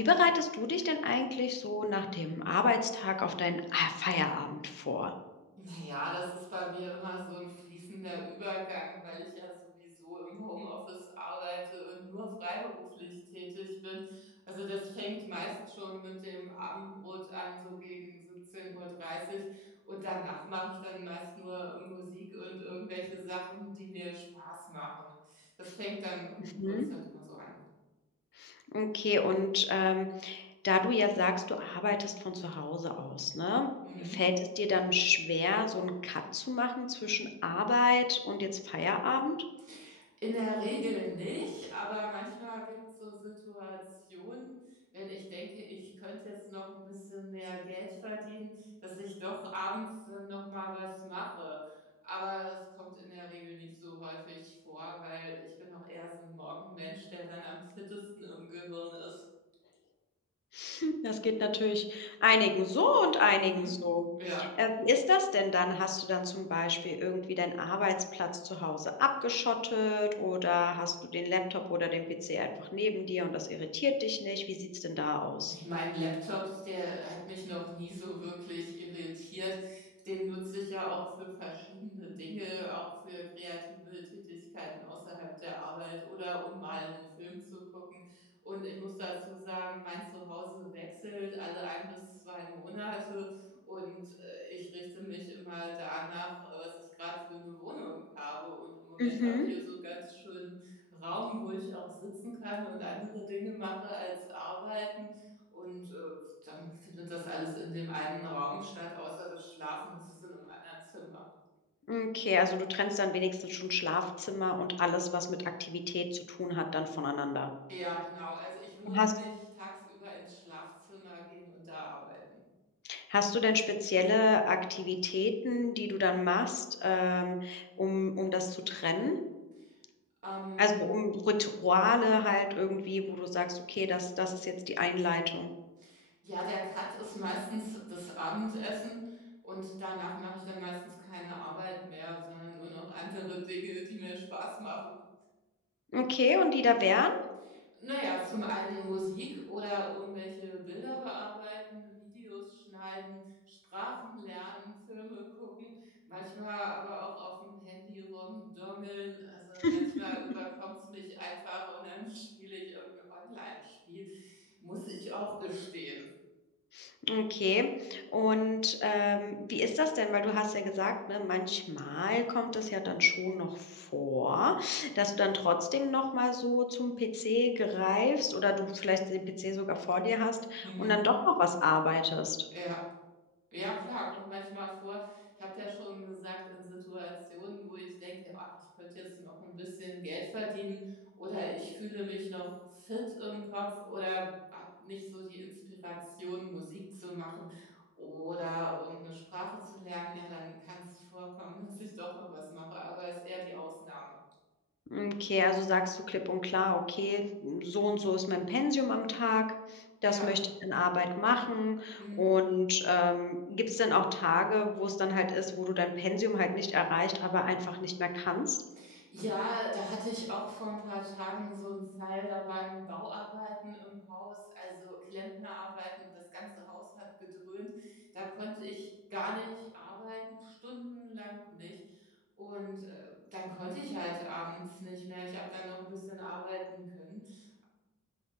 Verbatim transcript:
Wie bereitest du dich denn eigentlich so nach dem Arbeitstag auf deinen ah, Feierabend vor? Na ja, das ist bei mir immer so 'n fließender Übergang, weil ich ja sowieso im Homeoffice arbeite und nur freiberuflich tätig bin. Also, das fängt meist schon mit dem Abendbrot an, so gegen siebzehn Uhr dreißig und danach mache ich dann meist nur Musik und irgendwelche Sachen, die mir Spaß machen. Das fängt dann um die Mhm. Uhrzeit immer so an. Okay, und, ähm, da du ja sagst, du arbeitest von zu Hause aus, ne? Mhm. Fällt es dir dann schwer, so 'n Cut zu machen zwischen Arbeit und jetzt Feierabend? In der Regel nicht, aber manchmal gibt's so Situationen, wenn ich denke, ich könnte jetzt noch 'n bisschen mehr Geld verdienen, dass ich doch abends dann noch mal was mache. Aber es kommt in der Regel nicht so häufig vor, weil ich bin auch eher so 'n Morgenmensch, der dann am fittesten im Gehirn ist. Das geht natürlich einigen so und einigen Mhm. so. Ja. Äh, wie ist das denn dann? Hast du dann zum Beispiel irgendwie deinen Arbeitsplatz zu Hause abgeschottet oder hast du den Laptop oder den PC einfach neben dir und das irritiert dich nicht? Wie sieht's denn da aus? Mein Laptop, der hat mich noch nie so wirklich irritiert. Den nutze ich ja auch für verschiedene Dinge, auch für kreative Tätigkeiten außerhalb der Arbeit oder um mal 'nen Film zu gucken. Und ich muss dazu sagen, mein Zuhause wechselt alle ein bis zwei Monate und, äh, ich richte mich immer danach, was ich grad für 'ne Wohnung habe. Und im Moment habe ich Mhm. hier so ganz schönen Raum, wo ich auch sitzen kann und andere Dinge mache als arbeiten. Und, äh, dann findet das alles in dem einen Raum statt, außer das Schlafen, das ist in 'nem anderen Zimmer. Okay, also du trennst dann wenigstens schon Schlafzimmer und alles, was mit Aktivität zu tun hat, dann voneinander. Ja, genau. Also, ich muss Hast nicht tagsüber ins Schlafzimmer gehen und da arbeiten. Hast du denn spezielle Aktivitäten, die du dann machst, ähm, um um das zu trennen? Also, Ähm um Rituale halt irgendwie, wo du sagst: „Okay, das das ist jetzt die Einleitung.“ Ja, der Cut ist meistens das Abendessen und danach mache ich dann meistens keine Arbeit mehr, sondern nur noch andere Dinge, die mir Spaß machen. Okay, und die da wären? Na ja, zum einen Musik oder irgendwelche Bilder bearbeiten, Videos schneiden, Sprachen lernen, Filme gucken, manchmal aber auch auf'm Handy rumdummeln. Also, manchmal überkommt's mich einfach und dann spiele ich irgend 'n Onlinespiel, muss ich auch gestehen. Okay. Und, ähm, wie ist das denn? Weil du hast ja gesagt, ne, manchmal kommt es ja dann schon noch vor, dass du dann trotzdem noch mal so zum PC greifst oder du vielleicht den PC sogar vor dir hast und Mhm. dann doch noch was arbeitest? Ja. Ja klar, kommt manchmal vor. Ich habe ja schon gesagt, in Situationen, wo ich denke: „Ach, ich könnte jetzt noch 'n bisschen Geld verdienen“ oder ich fühle mich noch fit im Kopf oder habe nicht so die Inspiration, Musik zu machen oder irgend 'ne Sprache zu lernen, ja, dann kann's vorkommen, dass ich doch noch was mache, aber ist eher die Ausnahme. Okay, also sagst du klipp und klar: „Okay, so und so ist mein Pensum am Tag, das Ja. möchte ich an Arbeit machen.“ Mhm. Und, ähm, gibt's denn auch Tage, wo's dann halt ist, wo du dein Pensum halt nicht erreicht, aber einfach nicht mehr kannst? Ja, da hatte ich auch vor 'n paar Tagen so 'n Fall, da waren Bauarbeiten im Haus, also Klempnerarbeiten und das ganze Haus hat gedröhnt. Da konnte ich gar nicht arbeiten, stundenlang nicht. Und, äh, dann konnte ich halt abends nicht mehr. Ich habe dann noch 'n bisschen arbeiten können.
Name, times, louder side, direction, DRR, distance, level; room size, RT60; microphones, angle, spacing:
voice 1, 0.0-5.1 26.6-26.9 28.4-33.7 34.0-39.4 60.5-64.1 64.6-75.6 99.0-99.5 111.9-117.5 118.9-119.1 122.8-129.2 130.6-135.5 145.9-147.2 159.6-159.9 166.7-182.4 204.9-209.5 209.7-218.6, left 4 dB, 50° left, 8 dB, 0.5 m, -30 dB
voice 2, 5.6-27.6 33.8-34.2 39.7-43.8 44.1-44.5 44.9-51.8 52.0-59.2 63.3-63.7 64.2-64.5 75.5-84.0 84.3-92.0 92.2-111.2 117.7-119.3 119.5-122.4 129.6-129.8 130.2-130.8 135.8-144.9 147.8-153.2 153.5-166.0 180.6-181.0 182.5-182.8 183.5-188.5 188.8-204.2 210.1-210.3 212.0-212.3 218.8-227.0 227.3-232.0 232.4-237.6, equal, 40° right, -5 dB, 2.0 m, -41 dB
5.9 x 5.2 x 3.9 m, 1.1 s
head